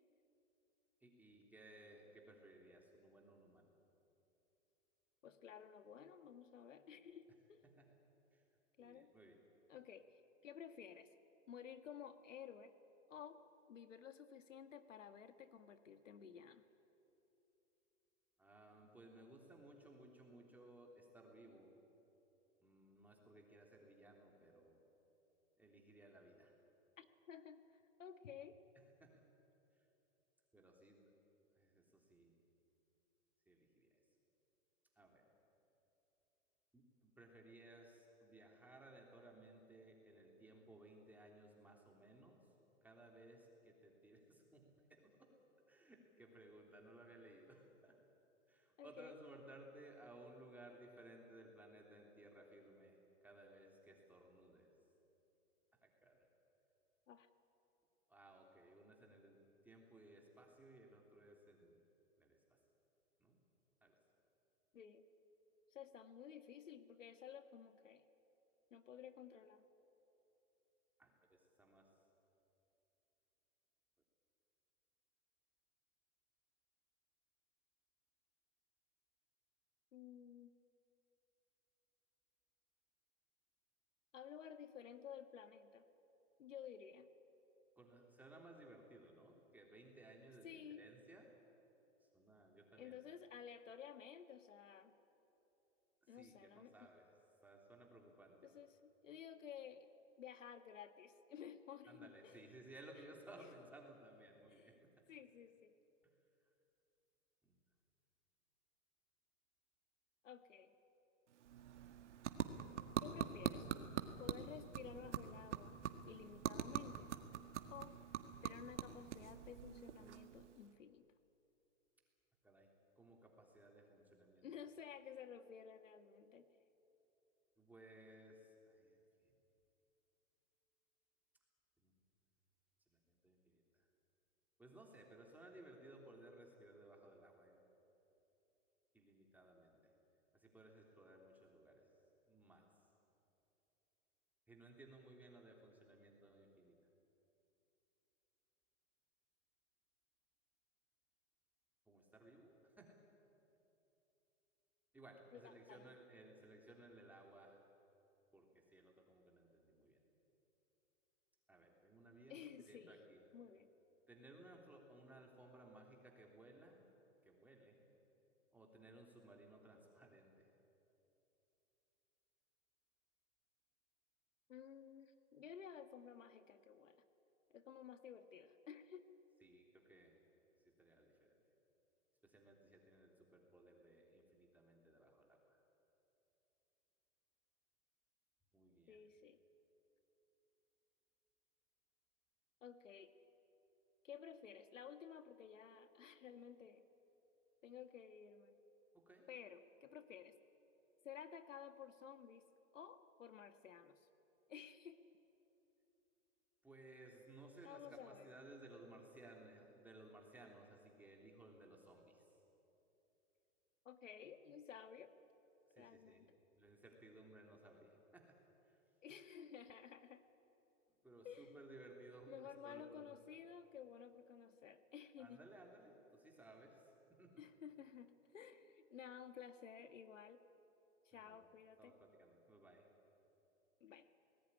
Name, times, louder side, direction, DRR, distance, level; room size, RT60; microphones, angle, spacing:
voice 1, 1.0-3.7 7.6-7.9 8.3-8.4 8.8-9.4 18.4-21.8 22.6-24.8 25.6-26.5 28.7-29.3 30.5-31.1 31.5-32.4 33.5-33.9 35.0-35.2 36.7-42.4 42.8-45.3 45.7-48.0 48.5-53.0 53.2-54.7 55.8-56.3 58.1-61.8 62.2-62.6 63.2-63.4 63.8-64.0 71.0-71.9 87.8-91.4 92.0-93.0 96.0-97.1 97.4-98.5 101.9-104.7 106.0-106.1 107.4-107.6 122.4-122.7 123.0-124.5 127.6-129.3 131.8-132.0 132.9-133.8 134.6-137.6 138.9-139.9 140.3-141.9 142.3-142.7 144.5-146.8 151.9-153.0 154.9-157.6 158.3-160.0 161.5-163.2 164.1-166.8 167.2-167.8 168.5-170.5 179.4-180.2 180.6-181.4 182.2-185.6 188.5-189.0 198.9-199.3 206.6-212.3 215.7-216.2 216.6-218.8 221.0-222.3 222.6-223.4 225.2-227.4 231.1-231.5 231.8-232.9, right 1 dB, 5° right, 0 dB, 3.4 m, -61 dB
voice 2, 5.2-7.6 8.8-9.1 9.7-11.1 11.5-12.7 13.1-13.4 13.7-16.6 27.0-28.6 48.8-49.2 57.1-57.3 64.7-65.1 65.7-68.0 68.7-69.7 79.9-80.5 84.1-85.8 86.4-87.1 90.4-90.8 92.8-95.0 96.1-96.9 98.4-99.9 100.2-102.5 103.4-103.5 104.5-104.7 105.1-105.7 110.2-110.7 113.0-113.7 114.2-115.7 116.1-117.1 117.7-118.0 118.4-121.1 124.4-126.5 155.3-155.4 155.7-155.8 162.3-163.0 163.3-163.7 174.5-177.0 177.5-179.0 188.9-189.4 192.6-193.1 194.0-196.9 197.6-198.6 199.3-200.3 201.0-202.4 202.7-204.1 204.5-205.0 207.6-208.3 213.9-215.1 215.8-216.4 219.0-220.2 221.2-221.5 222.3-225.4 227.4-230.4 231.1-232.0 233.8-234.1, left 8 dB, 80° left, 10 dB, 1.8 m, -55 dB
sound 1, 111.3-120.7, right 9 dB, 70° right, 2.0 m, -45 dB
28.0 x 19.5 x 9.9 m, 2.9 s
hypercardioid pair, 150°, 37 cm